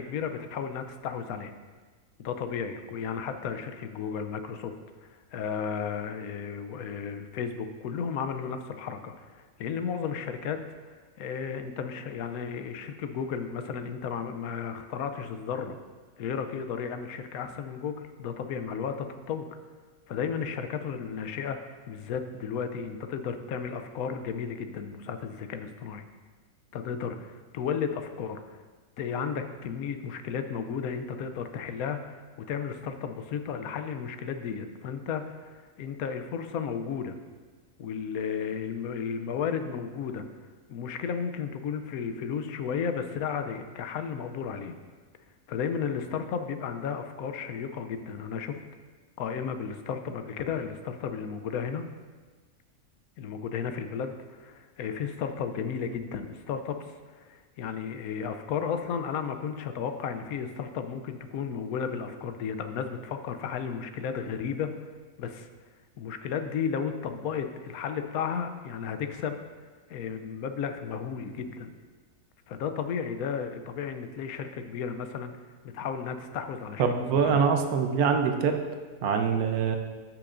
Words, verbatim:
كبيره بتحاول انها تستحوذ عليها. ده طبيعي، يعني حتى شركه جوجل، مايكروسوفت، آه آه فيسبوك، كلهم عملوا نفس الحركه. لان معظم الشركات آه انت مش يعني شركه جوجل مثلا انت ما اخترعتش الذره، غيرك يقدر يعمل شركه احسن من جوجل. ده طبيعي، مع الوقت تتطور. فدايما الشركات الناشئه بالذات دلوقتي انت تقدر تعمل افكار جميله جدا بمساعده الذكاء الاصطناعي. انت تقدر تولد افكار، عندك كميه مشكلات موجوده انت تقدر تحلها وتعمل ستارت اب بسيطه لحل المشكلات ديت. فانت انت الفرصه موجوده والموارد موجوده. المشكله ممكن تكون في الفلوس شويه، بس ده عادي كحل مقدور عليه. فدايما الستارت اب بيبقى عندها افكار شيقه جدا. انا شفت قائمه بالستارت اب قبل كده، الستارت اب اللي موجوده هنا اللي موجوده هنا في البلد، في ستارت اب جميله جدا. ستارت ابس يعني افكار اصلا انا ما كنتش اتوقع ان في ستارت اب ممكن تكون موجوده بالافكار ديت. الناس بتفكر في حل مشكلات غريبه، بس المشكلات دي لو اتطبقت الحل بتاعها يعني هتكسب مبلغ مهول جدا. فده طبيعي، ده طبيعي ان تلاقي شركه كبيره مثلا بتحاول انها تستحوذ على شركه. طب انا اصلا في عندي كتاب عن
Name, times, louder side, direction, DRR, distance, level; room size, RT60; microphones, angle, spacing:
voice 1, 0.0-1.5 2.2-4.7 5.0-10.6 11.2-15.8 16.2-19.5 20.1-26.1 26.7-28.6 29.0-32.2 32.5-37.2 37.8-40.3 40.7-44.7 45.5-48.6 49.2-51.9 53.2-64.7 65.2-65.5 66.0-69.4 69.9-71.7 72.5-75.3 75.7-77.4, left 7 dB, 75° left, 8 dB, 1.0 m, -33 dB
voice 2, 76.8-78.6 79.0-79.8, right 6 dB, 75° right, 5 dB, 1.2 m, -24 dB
14.0 x 5.9 x 2.5 m, 1.4 s
omnidirectional pair, 1.6 m